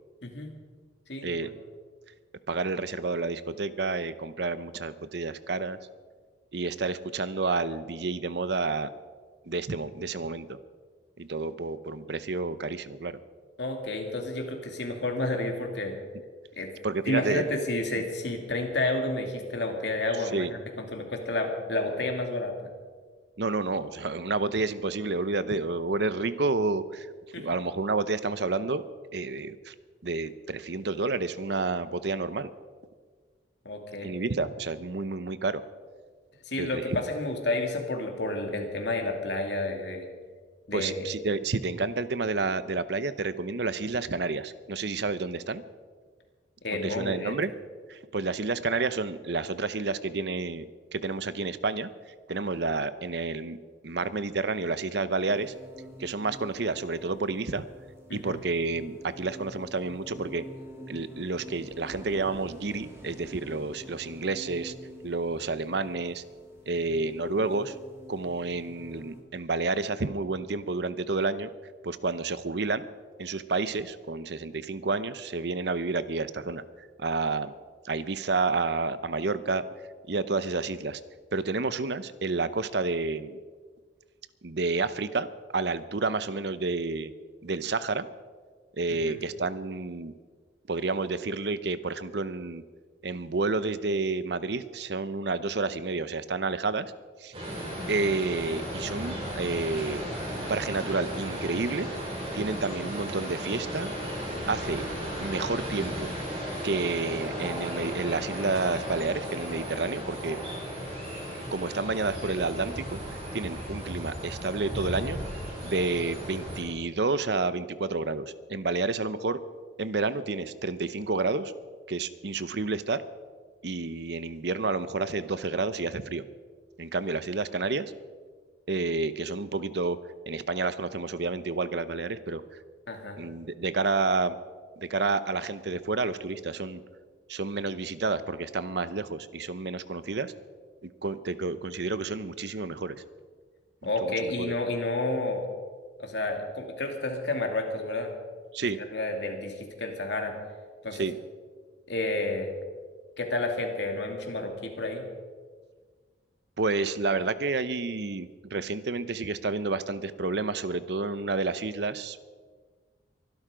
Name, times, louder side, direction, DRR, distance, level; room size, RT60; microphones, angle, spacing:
voice 1, 0.2-0.5 1.1-1.5 13.6-16.0 16.6-16.7 17.1-20.5 20.8-22.5 27.3-27.5 33.6-34.1 36.5-40.1 40.7-41.0 46.6-47.4 58.1-58.4 88.9-89.2 132.9-133.2 143.8-145.4 146.0-148.1 148.9-150.3 150.8-151.1 151.9-152.5 153.2-155.0, left 2 dB, 65° left, 3 dB, 2.6 m, -30 dB
voice 2, 2.5-5.8 6.5-8.9 9.5-10.6 11.2-13.2 16.8-17.5 18.0-18.1 20.2-20.5 23.4-27.1 27.4-28.8 29.1-29.7 30.0-32.5 34.0-35.6 36.6-37.0 40.7-45.6 46.7-47.5 47.9-51.9 52.3-53.6 53.8-55.5 56.0-57.6 58.1-60.4 60.9-64.7 65.0-66.2 66.7-67.7 68.1-71.5 71.8-72.9 73.2-77.5 77.8-79.6 80.1-81.0 81.3-83.4 84.4-85.3 85.5-87.1 87.4-88.1 88.8-90.1 90.7-92.6 93.0-96.9 97.2-97.3 97.9-100.0 100.5-101.9 102.3-103.9 104.5-104.8 105.2-106.1 106.6-110.4 111.5-113.0 113.3-115.2 115.6-119.4 119.8-121.5 121.9-123.0 123.6-126.2 126.8-127.9 128.7-130.0 130.3-132.4 133.2-134.3 134.8-136.8 137.3-140.3 141.0-143.0 143.8-144.5 148.5-148.8 151.0-151.2 156.6-162.3, right 3 dB, 60° right, 14 dB, 0.7 m, -30 dB
sound 1, 55.3-69.2, equal, 15° right, 2.6 m, -47 dB
sound 2, 97.3-116.6, equal, 30° right, 6.0 m, -35 dB
23.5 x 12.0 x 5.1 m, 1.5 s
head